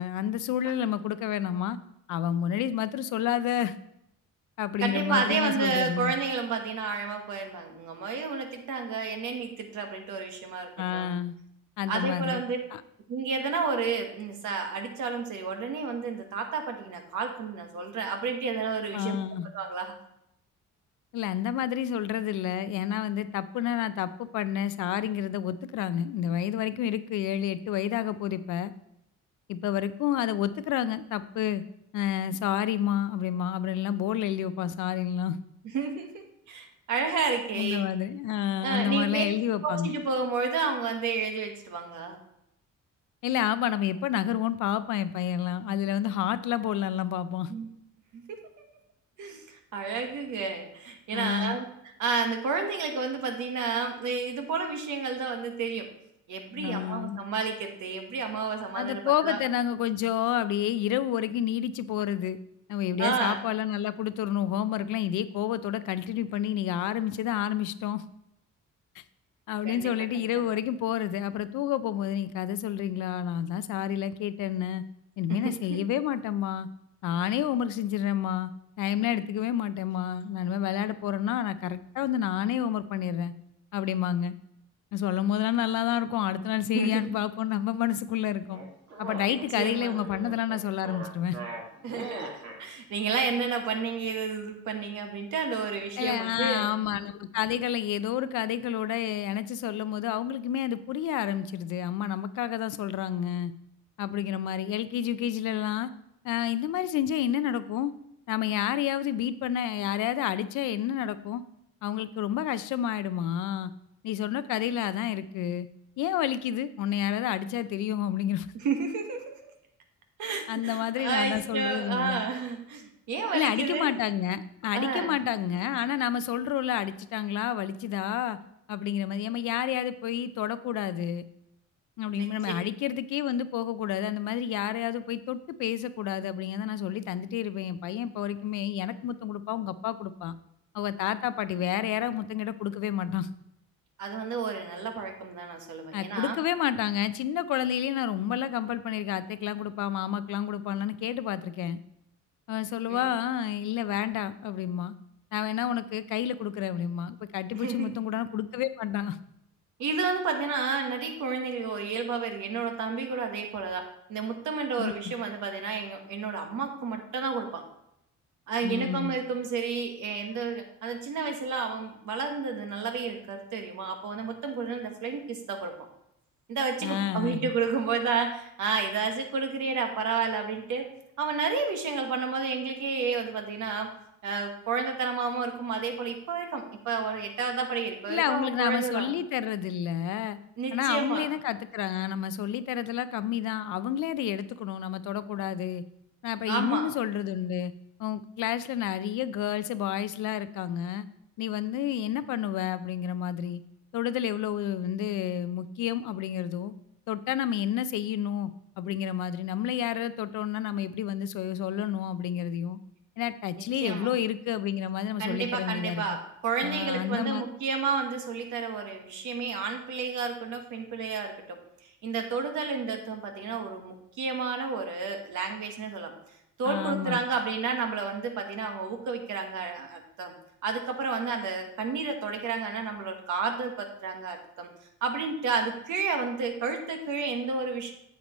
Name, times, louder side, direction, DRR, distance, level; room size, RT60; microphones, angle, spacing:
voice 1, 0.0-1.8 2.1-3.7 4.6-6.1 10.8-11.3 11.8-12.4 12.7-12.8 18.9-19.5 21.1-28.7 29.5-31.6 31.9-35.4 37.5-40.0 43.2-47.5 51.1-51.6 56.6-57.3 58.7-62.4 62.7-68.0 69.5-74.8 75.2-76.7 77.0-78.5 78.8-83.3 83.7-84.3 84.9-88.6 89.0-91.4 96.0-103.5 104.0-105.9 106.2-107.9 108.3-111.4 111.8-113.7 114.0-115.7 116.0-118.5 120.5-122.2 123.3-128.4 128.7-131.2 132.0-140.3 140.7-143.3 145.9-151.8 152.5-154.9 155.3-159.2 164.8-165.1 168.6-169.2 176.8-177.5 188.1-190.4 190.7-195.8 196.2-197.7 198.0-201.1 201.4-203.6 203.9-206.7 207.1-208.5 208.8-212.8 213.2-216.0 216.6-217.5 226.6-227.2, left 11 dB, 80° left, 14 dB, 0.5 m, -29 dB
voice 2, 4.8-11.1 11.9-12.6 13.1-19.2 19.4-19.9 35.7-37.8 38.6-39.2 39.6-42.2 47.5-47.7 48.1-48.7 49.2-51.6 52.0-55.9 56.3-59.4 63.0-63.4 69.6-69.8 70.1-70.3 75.3-75.8 86.7-87.0 89.3-89.9 91.8-96.7 118.6-119.3 120.2-123.9 124.7-125.2 132.1-132.3 144.0-146.4 152.9-153.1 157.5-157.9 159.8-167.6 168.5-175.7 176.5-180.8 181.2-183.9 184.2-189.1 190.6-191.3 196.5-196.9 213.8-214.1 215.2-221.6 222.0-226.1 226.6-230.3 230.6-234.7 235.0-237.9, right 5 dB, 80° right, 4 dB, 1.3 m, -31 dB
sound 1, 88.5-92.6, right 2 dB, 60° right, 2.3 m, -40 dB
8.3 x 7.7 x 3.1 m, 0.79 s
cardioid pair, 90°, 30 cm